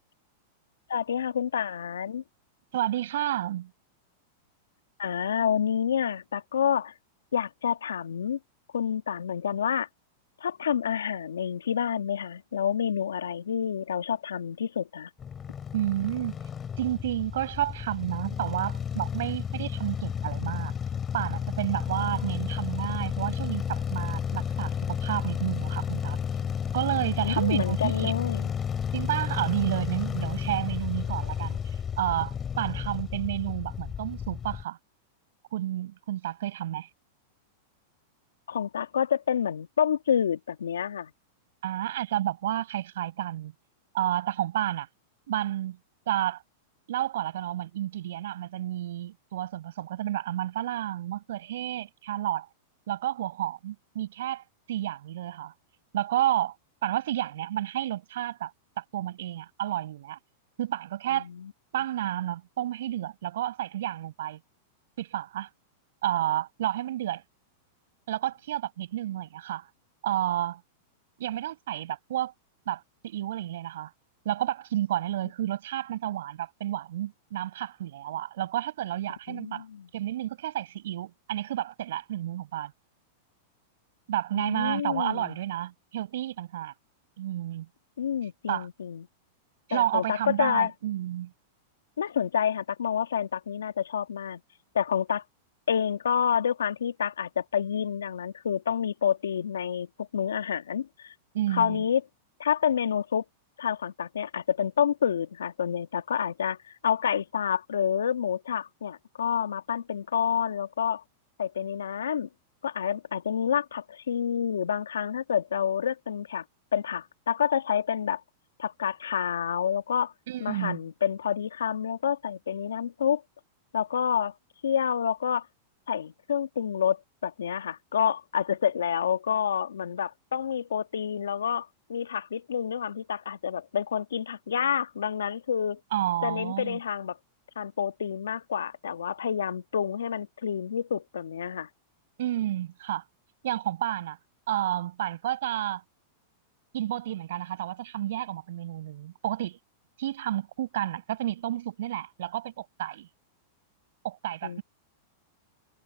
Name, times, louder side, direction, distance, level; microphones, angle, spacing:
voice 1, 0.9-2.2 5.0-6.9 7.3-8.4 8.7-9.9 10.4-15.1 27.2-28.5 38.5-41.1 61.1-61.5 79.3-79.9 84.3-85.4 88.0-89.1 89.7-90.7 92.0-94.4 94.7-95.2 95.7-101.1 101.5-102.0 102.4-103.3 103.6-111.0 111.4-112.3 112.6-116.4 116.7-118.2 118.6-120.1 120.4-123.2 123.7-124.3 124.6-125.5 125.9-135.8 136.2-137.2 137.6-141.7 154.4-154.6, left 8 dB, 85° left, 1.8 m, -28 dB
voice 2, 2.7-3.7 15.7-16.4 16.8-20.8 21.1-26.2 26.7-28.2 28.9-31.6 32.0-34.8 35.5-36.9 41.6-43.5 43.9-44.9 45.3-45.8 46.1-46.4 46.9-52.5 52.9-55.5 55.9-56.5 56.8-58.5 58.8-60.2 60.6-61.3 61.7-64.4 65.0-65.5 66.0-67.2 68.1-69.7 70.0-70.6 71.2-72.3 72.7-73.9 74.2-79.6 79.9-82.7 84.1-86.7 87.2-87.7 88.5-88.7 89.7-91.3 101.3-101.8 120.3-120.8 135.9-136.8 142.2-143.0 143.4-144.2 144.5-145.8 146.7-149.6 150.0-153.1 154.0-154.6, right 13 dB, 70° right, 7.9 m, -30 dB
sound 1, 15.2-34.6, left 8 dB, 25° left, 3.6 m, -32 dB
hypercardioid pair, 105°, 0 cm